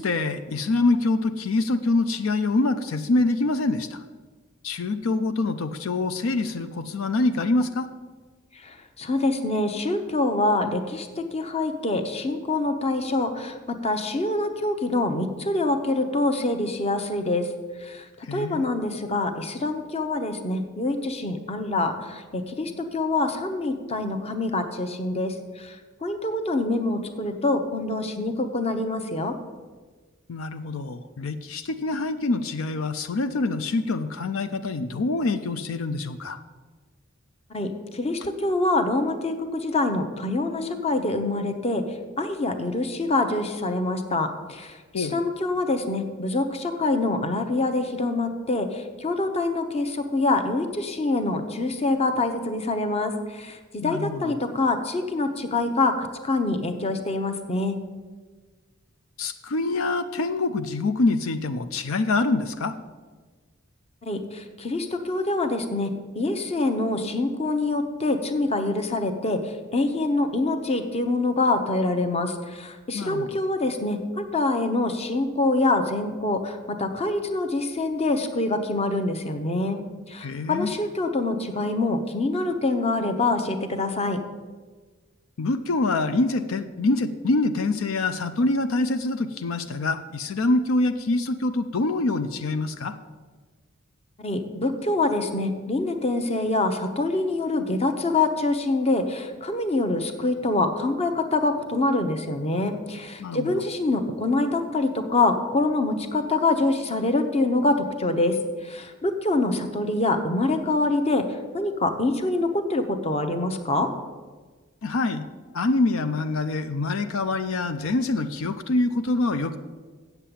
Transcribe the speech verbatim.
してイスラム教とキリスト教の違いをうまく説明できませんでした。宗教ごとの特徴を整理するコツは何かありますか？そうですね。宗教は歴史的背景、信仰の対象、また主要な教義のみっつで分けると整理しやすいです。例えばなんですが、イスラム教はですね、唯一神アンラー、えキリスト教は三位一体の神が中心です。ポイントごとにメモを作ると混同しにくくなりますよ。なるほど。歴史的な背景の違いはそれぞれの宗教の考え方にどう影響しているんでしょうか？はい、キリスト教はローマ帝国時代の多様な社会で生まれて、愛や許しが重視されました。イスラム教はですね、部族社会のアラビアで広まって、共同体の結束や唯一神への忠誠が大切にされます。時代だったりとか地域の違いが価値観に影響していますね。救いや天国地獄についても違いがあるんですか？はい、キリスト教ではですね、イエスへの信仰によって罪が許されて永遠の命っていうものが与えられます。イスラムなるほど。教はですね、アッラーへの信仰や善行、また戒律の実践で救いが決まるんですよね。へ他の宗え。教との違いも気になる点があれば教えてください。仏教は輪廻転輪廻輪廻転生や悟りが大切だと聞きましたが、イスラム教やキリスト教とどのように違いますか？はい、仏教はですね、輪廻転生や悟りによる下脱が中心で、神による救いとは考え方が異なるんですよね。自分なるほど。自身の行いだったりとか、心の持ち方が重視されるっていうのが特徴です。仏教の悟りや生まれ変わりで何か印象に残っていることはありますか？はい。アニメや漫画で生まれ変わりや前世の記憶という言葉をよく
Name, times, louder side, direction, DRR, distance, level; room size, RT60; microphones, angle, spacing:
voice 1, 0.0-4.0 4.6-7.9 18.2-18.6 30.3-36.4 44.9-45.2 53.8-54.4 59.2-62.7 72.9-73.3 80.2-80.7 85.4-92.9 103.2-103.5 114.8-115.2 115.5-119.6, left 2 dB, 80° left, 10 dB, 0.6 m, -25 dB
voice 2, 8.6-17.5 17.8-18.1 18.3-29.3 37.5-41.8 42.2-57.8 64.0-79.8 80.1-84.2 94.2-108.4 108.6-111.2 111.5-113.9, left 2 dB, 30° left, 7 dB, 0.9 m, -25 dB
8.0 x 7.5 x 8.5 m, 1.4 s
head